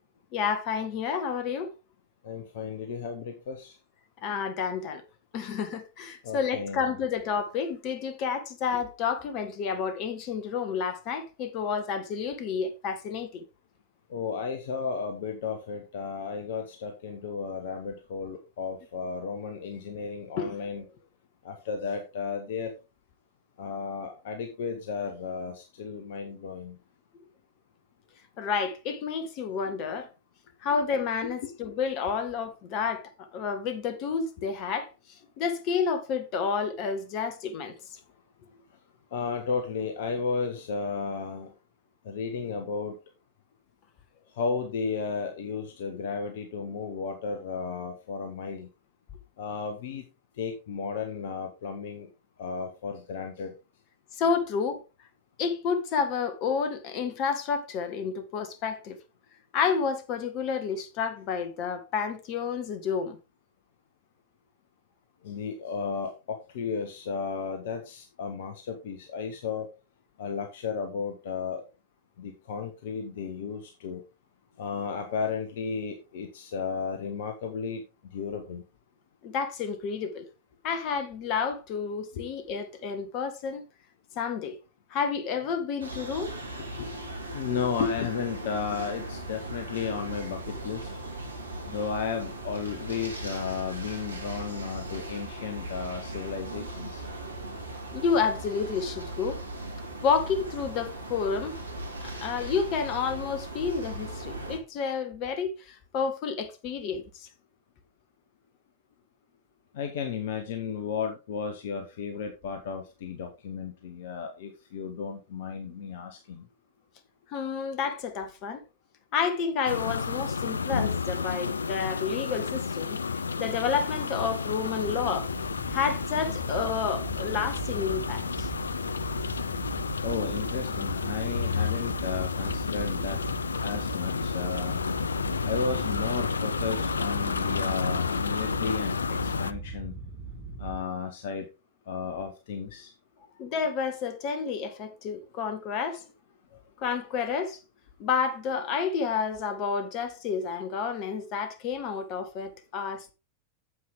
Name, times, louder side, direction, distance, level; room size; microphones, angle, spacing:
voice 1, 0.3-1.7 4.2-5.0 5.3-13.4 20.4-20.5 28.4-30.1 30.6-34.9 35.4-37.7 54.1-54.8 55.4-59.0 59.5-63.2 79.2-80.3 80.6-83.7 84.2-84.6 84.9-86.3 97.9-99.4 100.0-101.5 102.0-107.3 117.3-118.6 119.1-123.0 123.4-125.3 125.7-128.5 143.4-146.0 146.8-147.6 148.0-153.1, left 6 dB, 40° left, 1.8 m, -30 dB
voice 2, 2.2-3.7 6.2-6.8 14.1-20.8 21.4-22.7 23.6-26.7 29.7-29.8 30.7-30.8 31.4-31.5 39.1-41.5 42.0-43.0 44.4-48.7 49.4-50.0 50.4-52.1 52.4-53.5 65.2-69.7 70.2-71.6 72.2-74.0 74.6-77.8 78.1-78.6 82.1-82.2 86.8-86.9 87.3-90.9 91.7-97.0 109.7-116.4 130.0-133.2 133.6-134.8 135.4-139.9 140.6-141.5 141.9-142.9, left 5 dB, 55° left, 1.3 m, -33 dB
sound 1, 85.8-104.6, right 1 dB, 80° right, 2.1 m, -38 dB
sound 2, 119.7-139.5, left 5 dB, 75° left, 0.4 m, -31 dB
sound 3, 124.2-140.8, right 5 dB, 45° right, 3.4 m, -39 dB
9.4 x 7.8 x 3.7 m
figure-of-eight pair, 90°, 0 cm